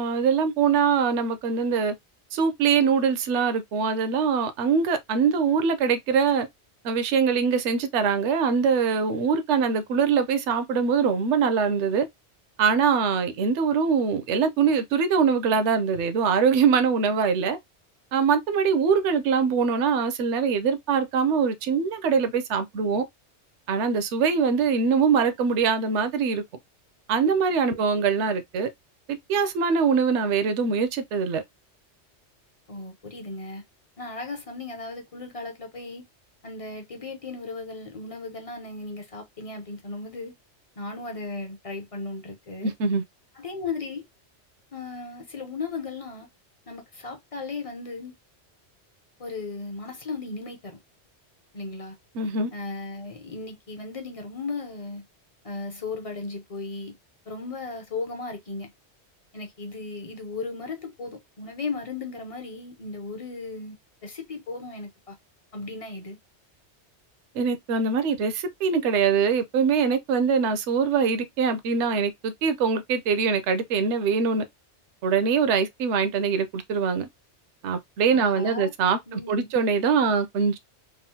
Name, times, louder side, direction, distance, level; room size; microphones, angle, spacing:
voice 1, 0.0-1.9 2.3-6.5 6.8-12.1 12.6-17.6 18.1-23.0 23.7-26.4 27.1-28.7 29.1-31.4 42.6-43.0 52.2-52.5 67.3-74.4 75.0-77.1 77.6-80.6, right 6 dB, 80° right, 0.9 m, -23 dB
voice 2, 32.7-33.6 34.0-36.0 36.4-40.3 40.8-42.7 43.4-44.0 44.7-46.3 46.7-48.1 49.2-50.8 51.5-52.0 52.5-55.0 55.4-56.9 57.3-58.7 59.3-63.8 64.0-65.2 65.5-66.2 78.1-78.7 79.1-79.5, left 3 dB, 40° left, 0.5 m, -36 dB
3.6 x 2.0 x 2.7 m
omnidirectional pair, 1.2 m